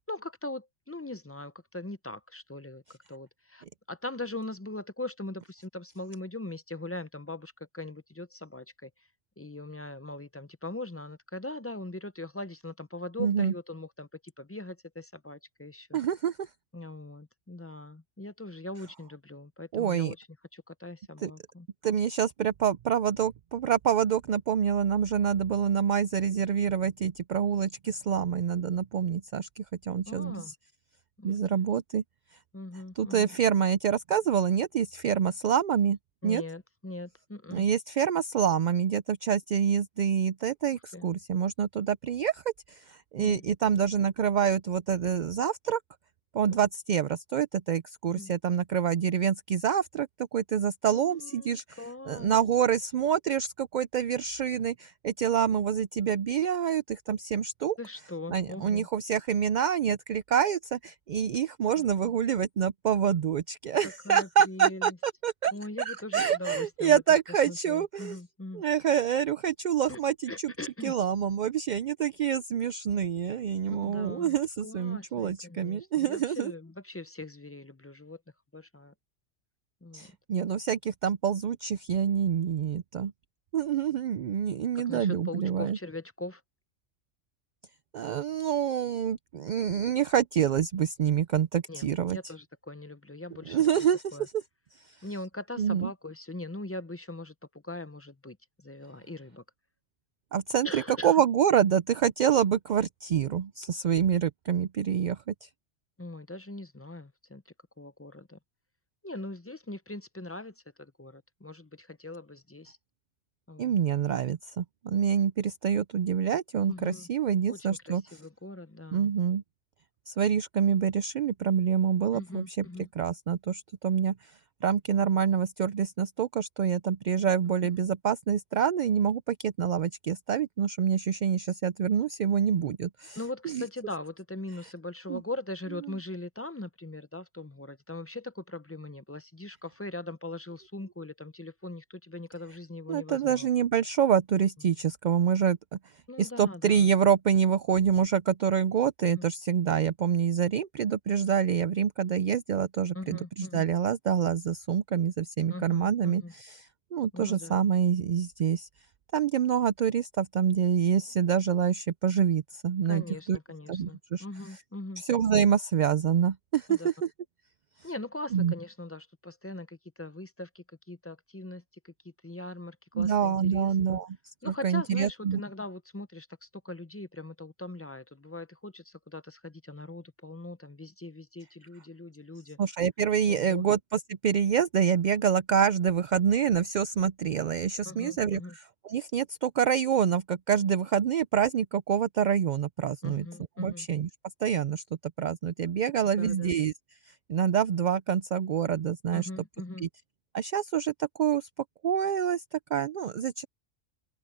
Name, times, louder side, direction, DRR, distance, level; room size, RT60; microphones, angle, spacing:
voice 1, 0.1-2.8 3.1-8.9 9.4-16.0 16.7-20.3 20.5-21.7 30.1-30.5 31.2-31.6 32.5-33.4 36.2-37.7 40.9-41.1 43.2-43.4 46.5-46.6 48.1-48.3 50.9-52.3 57.8-58.9 61.8-62.2 63.8-65.0 65.5-67.0 67.5-68.6 69.9-70.0 70.3-71.0 73.8-74.4 74.6-78.2 78.5-78.9 79.8-80.1 84.7-86.4 91.7-93.7 94.1-94.3 95.0-99.4 100.6-101.1 106.0-108.4 109.0-112.8 113.5-113.8 116.7-117.1 117.5-119.1 122.1-122.9 127.6-127.8 133.2-143.5 146.1-146.9 149.0-149.3 152.9-153.7 155.5-156.3 157.1-157.7 162.9-165.0 166.7-166.9 167.8-174.0 174.4-182.6 183.3-183.6 187.9-188.6 193.0-193.9 196.2-196.5 199.1-199.9, left 2 dB, 20° left, 0.4 m, -41 dB
voice 2, 13.2-13.5 15.9-16.5 19.7-20.1 21.2-21.3 21.8-30.4 31.2-32.0 33.0-36.0 36.2-36.4 37.5-42.4 42.7-45.8 46.3-51.8 52.1-57.8 58.3-65.5 65.9-68.2 68.5-70.5 70.8-76.5 79.9-83.1 83.5-85.8 87.9-92.2 93.5-94.3 94.9-95.0 95.6-95.9 100.3-105.5 113.6-118.0 118.9-119.4 120.1-122.6 123.0-124.1 124.6-133.2 133.4-133.6 135.1-135.2 142.9-145.8 146.2-156.6 156.9-158.7 159.1-163.0 163.3-163.4 163.7-164.2 165.0-167.1 167.8-167.9 168.3-168.5 173.0-174.2 174.4-175.4 182.6-188.4 188.8-193.3 193.6-194.1 194.4-196.7 197.1-199.3 199.8-199.9 200.3-201.5 201.8-203.4, right 8 dB, 60° right, 0.5 m, -26 dB
open air
omnidirectional pair, 1.2 m